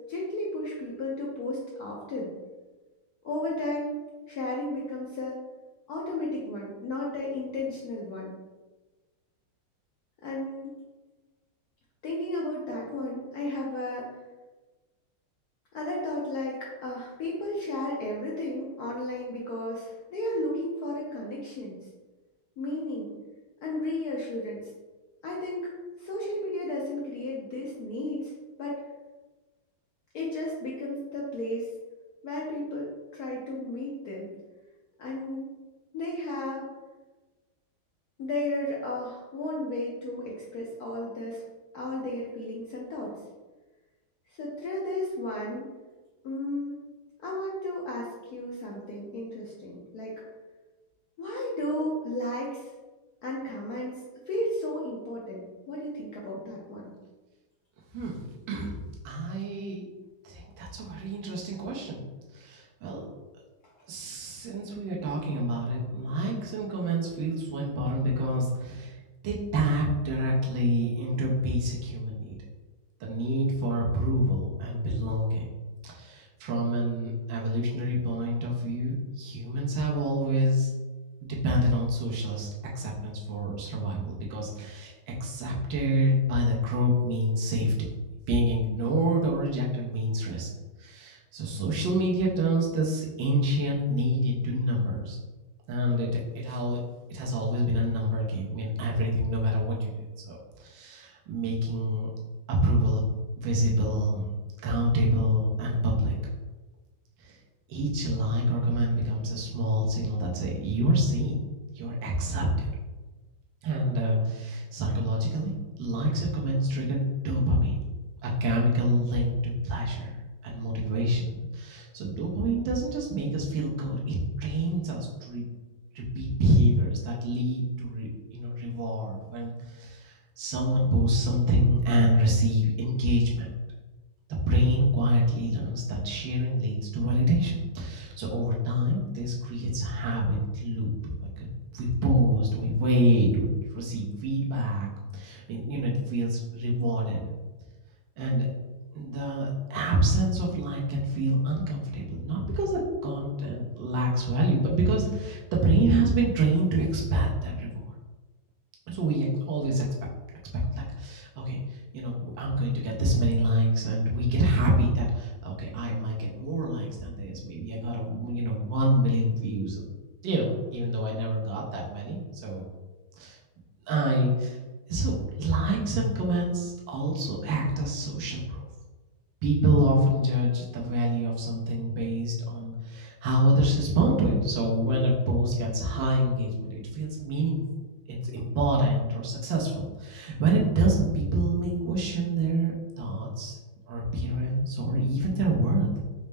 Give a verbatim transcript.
gently push people to post often. Over time, sharing becomes a automatic one, not an intentional one. And thinking about that one, I have a other thought like uh, people share everything online because they are looking for a connections, meaning, and reassurance. I think social media doesn't create these needs, but it just becomes the place where people try to meet them, and they have their uh, own way to express all this, all their feelings and thoughts. So through this one, mm, I want to ask you something interesting. Like, why do likes and comments feel so important? What do you think about that one? Hmm. I think that's a very interesting question. Well, since we are talking about it, likes and comments feel so important because they tap directly into a basic human need, the need for approval and belonging. From an evolutionary point of view, humans have always depended on social s- acceptance for survival because accepted by the group means safety. Being ignored or rejected means risk. So social media turns this ancient need into numbers, and it it all it has always been a number game in everything, no matter what you did. So making approval visible, countable, and public. Each like or comment becomes a small signal that say you're seen, you're accepted, and uh, psychologically, likes and comments trigger dopamine, a chemical linked to pleasure and motivation. So dopamine doesn't just make us feel good; it trains us to re- repeat behaviors that lead to re- you know reward. When someone posts something and receive engagement, the brain quietly learns that sharing leads to validation. So over time, this creates a habit loop. Like uh, we post, we wait, we receive feedback, and you know it feels rewarded. And the absence of like can feel uncomfortable, not because the content lacks value, but because the brain has been trained to expect that reward. So we ex- always expect expect like, okay, you know I'm going to get this many likes, and we get happy that okay, I might get more likes than this. Maybe I got a you know one million views, you know even though I never got that many. So I so likes and comments also act as social proof. People often judge the value of something based on how others respond to it. So when a post gets high engagement, it feels meaningful, it's important or successful. When it doesn't, people may question their thoughts or appearance or even their worth.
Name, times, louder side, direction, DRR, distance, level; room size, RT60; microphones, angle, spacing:
voice 1, 0.1-2.3 3.2-4.0 4.3-5.4 5.9-8.3 10.2-10.7 12.0-14.1 15.7-21.8 22.6-23.1 23.6-24.7 25.2-25.7 26.0-28.3 28.6-28.8 30.1-31.7 32.2-34.3 35.0-35.6 35.9-36.7 38.2-41.4 41.7-43.1 44.3-45.7 46.2-46.8 47.2-50.2 51.2-52.7 53.2-56.9, left 1 dB, 70° left, -3 dB, 0.9 m, -33 dB
voice 2, 59.0-59.9 60.2-62.0 62.3-63.0 63.9-69.0 69.2-72.4 73.0-75.4 75.8-80.7 81.2-82.5 82.7-87.7 88.3-90.5 90.8-95.2 95.7-96.8 97.1-102.1 102.5-103.1 103.4-104.3 104.6-106.1 107.2-107.4 107.7-111.4 111.7-112.7 113.6-115.5 115.8-117.8 118.2-120.1 120.4-125.4 125.9-133.5 134.5-141.5 141.7-147.3 148.2-148.5 148.9-157.8 158.9-159.8 160.7-161.6 161.9-169.8 170.2-172.6 173.2-173.4 173.9-174.6 174.9-178.6 179.4-187.6 188.1-193.6 193.9-195.9, right 1 dB, 70° right, -3 dB, 1.3 m, -27 dB
5.2 x 2.0 x 3.3 m, 1.2 s
omnidirectional pair, 2.3 m